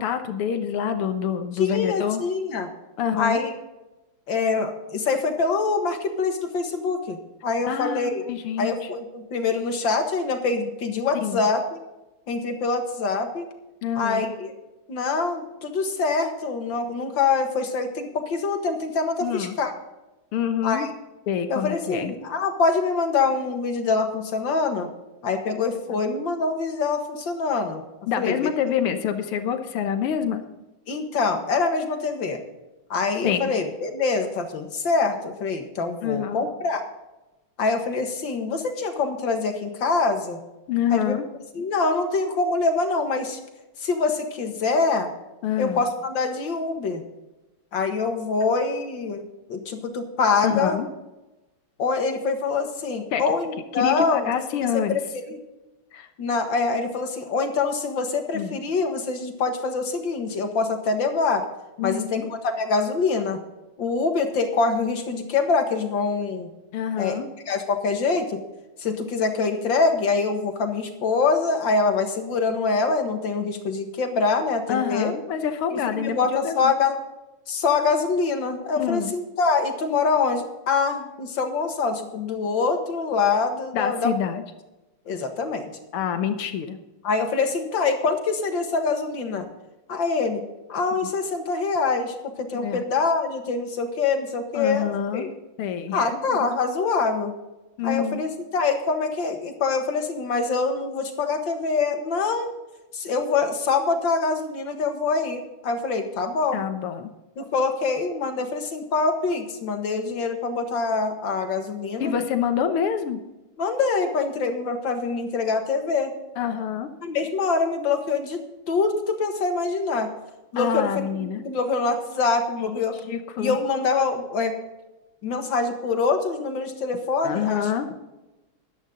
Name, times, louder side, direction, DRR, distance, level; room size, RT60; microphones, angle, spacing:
voice 1, 0.0-2.2 3.0-3.4 7.7-8.7 11.1-11.5 13.8-14.3 19.2-19.6 20.3-20.9 21.3-22.1 25.9-26.0 28.1-30.4 33.2-33.5 36.0-36.5 40.7-41.3 45.4-45.9 50.4-50.9 53.1-53.2 53.7-55.0 55.9-56.1 58.3-58.6 61.8-62.3 66.7-67.3 74.7-76.8 78.8-79.1 83.7-84.4 85.9-86.8 92.5-92.8 94.5-95.3 95.6-96.4 97.8-98.3 106.5-107.1 112.0-113.2 116.4-116.9 120.6-121.4 122.6-122.8 123.1-123.6 127.2-127.9, left 8 dB, 85° left, 8 dB, 2.0 m, -26 dB
voice 2, 1.6-2.7 3.2-3.5 4.3-7.2 7.4-8.2 8.6-11.8 12.3-13.4 14.0-14.5 14.9-19.7 20.6-20.9 21.5-24.9 25.2-27.8 28.2-28.5 30.9-32.4 32.9-36.8 37.6-40.4 40.9-41.1 41.6-43.4 43.8-45.1 45.6-47.0 47.7-50.8 51.8-54.3 54.9-55.4 56.2-61.4 61.8-63.4 63.8-66.5 67.0-67.2 67.5-68.4 68.8-75.1 75.7-77.0 77.5-84.1 85.1-85.7 87.0-89.4 89.9-90.4 90.7-95.3 95.9-97.3 97.8-102.5 102.9-106.6 107.4-112.1 113.6-116.1 117.0-118.4 118.7-120.1 120.5-123.0 123.4-124.5 125.2-127.6, left 4 dB, 60° left, 5 dB, 2.3 m, -25 dB
14.0 x 11.5 x 3.9 m, 1.0 s
omnidirectional pair, 2.4 m